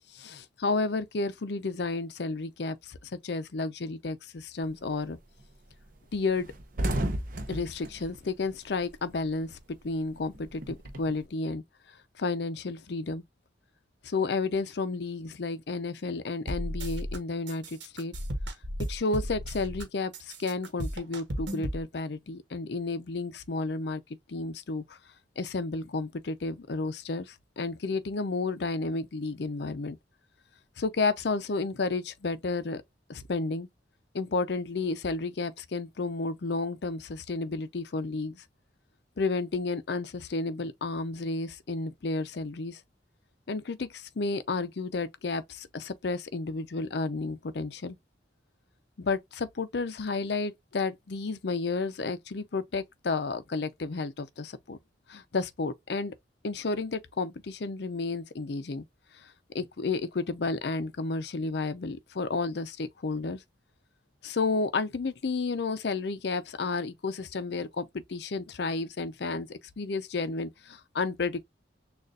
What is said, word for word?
However, carefully designed salary caps, such as luxury tax systems or tiered restrictions, they can strike a balance between competitive equality and financial freedom. So, evidence from leagues like N F L and N B A in the United States, it shows that salary caps can contribute to greater parity and enabling smaller market teams to assemble competitive rosters and creating a more dynamic league environment. So caps also encourage better uh, spending. Importantly, salary caps can promote long-term sustainability for leagues, preventing an unsustainable arms race in player salaries. And critics may argue that caps suppress individual earning potential. But supporters highlight that these measures actually protect the collective health of the support, the sport, and ensuring that competition remains engaging, equi- equitable, and commercially viable for all the stakeholders. So ultimately, you know, salary caps are ecosystem where competition thrives and fans experience genuine, unpredictable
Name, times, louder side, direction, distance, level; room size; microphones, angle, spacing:
voice 1, 0.1-5.2 6.1-6.5 7.5-9.6 9.8-11.6 12.2-13.2 14.0-18.1 18.8-24.0 24.3-25.0 25.4-30.0 30.8-32.8 33.1-33.7 34.1-38.4 39.2-42.8 43.5-48.0 49.0-54.8 55.1-56.1 56.4-58.8 59.2-59.3 59.5-63.4 64.2-71.4, left 3 dB, 60° left, 0.5 m, -32 dB
sound 1, 4.7-5.0 5.4-5.5 5.8-5.9 6.2-9.2 9.5-11.2, right 1 dB, 50° right, 0.7 m, -34 dB
sound 2, 16.5-17.2 17.5-19.8 20.1-21.8, equal, 70° right, 1.1 m, -34 dB
6.5 x 2.4 x 2.4 m
head